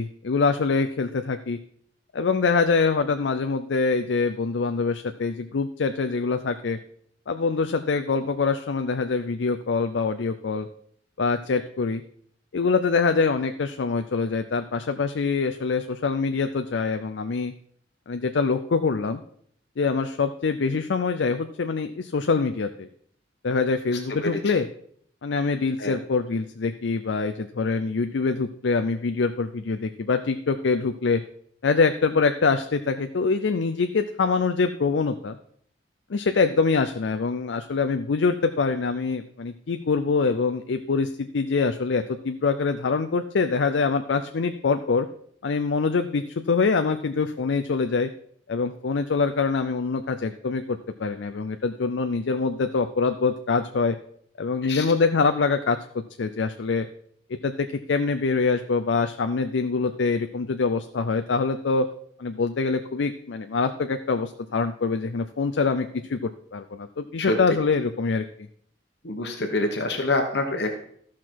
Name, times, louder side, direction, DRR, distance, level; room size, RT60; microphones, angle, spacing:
voice 1, 0.0-1.6 2.1-6.8 7.3-10.7 11.2-12.0 12.5-17.5 18.1-19.2 19.8-22.9 23.4-24.7 25.2-31.2 31.6-35.4 36.1-45.1 45.4-48.1 48.5-54.0 54.4-55.8 56.2-56.9 57.4-61.9 62.2-68.2, left 4 dB, 90° left, 8 dB, 0.5 m, -24 dB
voice 2, 69.0-70.7, left 2 dB, 65° left, 4 dB, 1.2 m, -26 dB
14.0 x 5.9 x 4.6 m, 0.64 s
head